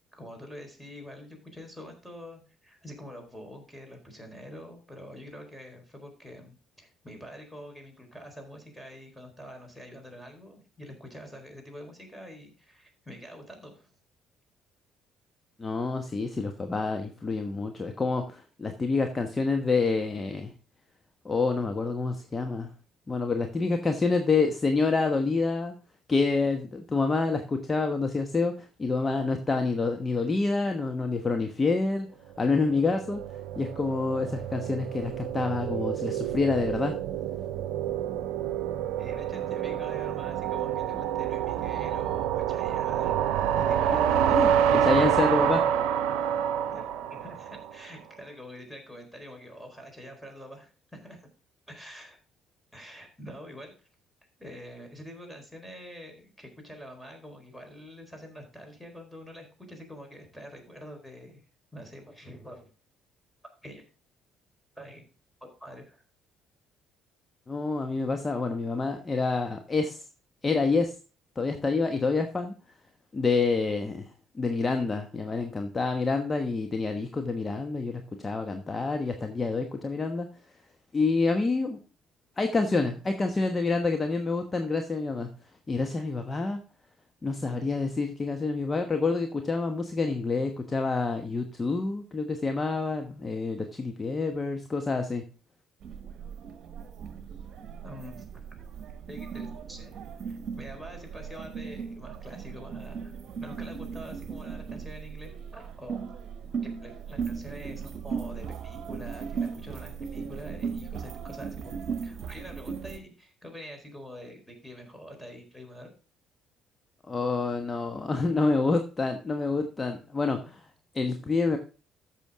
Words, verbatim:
Como tú lo decís, igual yo escuché en su momento, así como los bunkers, los prisioneros, pero yo creo que fue porque mi padre como que me inculcaba esa música y cuando estaba, no sé, ayudándolo en algo, y él escuchaba esa- ese tipo de música y me quedaba gustando. No, sí, sí, los papás influyen mucho. Es como las típicas canciones de... Oh, no me acuerdo cómo se llama. Bueno, pero las típicas canciones de señora dolida que tu mamá la escuchaba cuando hacía aseo y tu mamá no estaba ni, do- ni dolida, no, no le fueron infiel, al menos en mi caso. Y es como esas canciones que las cantaba como si las sufriera de verdad. Y de hecho es típico de mi mamá, así como que le guste Luis Miguel o, o Chayanne, ese tipo de cantantes. Que Chayanne sea tu papá. Claro, como que dice en el comentario, como que ojalá Chayanne fuera tu papá. No, igual. Eh, ese tipo de canciones que escucha la mamá, como que igual se hacen nostalgia cuando uno la escucha, así como que les trae recuerdos de, no sé, por ejemplo, aquello, ay, por madre. No, a mí me pasa, bueno, mi mamá era, es, era y es, todavía está viva y todavía es fan de, de Miranda. Mi mamá le encantaba Miranda y tenía discos de Miranda y yo la escuchaba cantar y hasta el día de hoy escucha Miranda. Y a mí hay canciones, hay canciones de Miranda que también me gustan gracias a mi mamá. Y gracias a mi papá, no sabría decir qué canciones mi papá. Recuerdo que escuchaba más música en inglés, escuchaba U dos, creo que se llamaba, eh, los Chili Peppers, cosas así. Um, qué interesante. Mi mamá siempre hacía más de, más clásico, más, no, nunca le ha gustado así como las canciones en inglés, o que la- las canciones son como de película, que la escucho en las películas y cosas, cosas así. Pues. Hay una pregunta y ¿qué opinas así como de, de Crimen J y Floyd Menor? Oh, no, no me gustan, no me gustan. Bueno, el crimen.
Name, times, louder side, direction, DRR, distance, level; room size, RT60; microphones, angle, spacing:
voice 1, 0.1-13.9 39.0-45.1 46.7-51.3 51.7-52.2 52.7-53.7 54.4-61.4 61.7-62.7 63.6-63.8 64.8-65.1 65.4-66.0 97.8-98.4 99.1-99.9 100.2-103.1 103.4-106.1 106.6-111.7 112.0-115.9, equal, 5° left, 4 dB, 4.3 m, -46 dB
voice 2, 15.6-20.5 21.2-22.7 23.1-25.8 26.1-32.1 32.4-33.2 33.6-37.0 43.9-44.0 44.3-45.6 67.5-70.1 70.4-70.9 71.4-72.5 73.1-74.1 74.3-80.3 80.9-81.8 82.4-85.3 85.7-86.6 87.2-95.2 117.1-120.6 120.9-121.6, left 3 dB, 30° left, 6 dB, 1.2 m, -27 dB
sound 1, 32.6-47.8, right 9 dB, 70° right, 0.6 m, -28 dB
sound 2, 95.8-113.0, right 6 dB, 55° right, 1.1 m, -37 dB
13.5 x 6.3 x 3.6 m, 0.34 s
hypercardioid pair, 50°, 0 cm